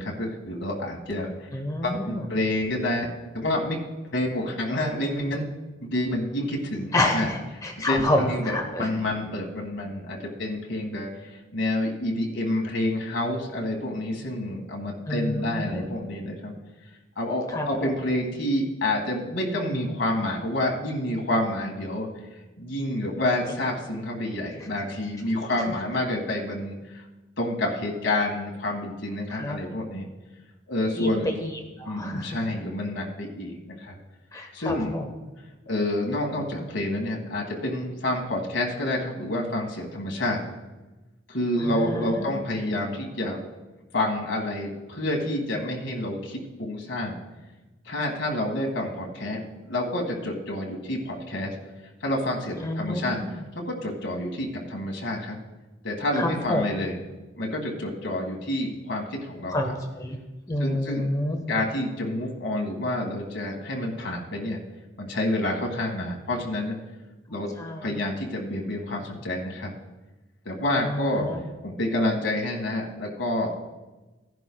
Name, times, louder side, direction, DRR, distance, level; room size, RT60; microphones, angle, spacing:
voice 1, 0.0-1.5 1.8-3.1 3.3-3.8 4.1-5.4 5.8-7.3 7.9-16.5 17.2-22.1 22.6-27.0 27.4-30.1 30.7-31.3 31.9-34.0 34.5-34.9 35.7-40.4 41.3-43.4 43.9-47.2 47.9-49.4 49.7-51.5 52.0-53.2 53.7-55.4 55.8-57.0 57.4-59.6 60.6-61.1 61.5-64.6 65.0-66.8 67.3-67.5 67.8-69.7 70.5-71.3 71.6-73.6, left 1 dB, 60° left, 0 dB, 1.9 m, -28 dB
voice 2, 1.5-2.2 6.9-8.9 15.1-15.9 17.5-17.9 25.6-25.7 29.3-29.6 31.0-31.3 31.8-32.4 34.3-35.0 41.6-42.3 52.6-53.4 56.2-56.6 59.5-60.2 60.5-61.4 67.6-67.9 70.8-71.4, left 1 dB, 15° left, 3 dB, 1.1 m, -28 dB
17.0 x 10.5 x 2.3 m, 1.1 s
head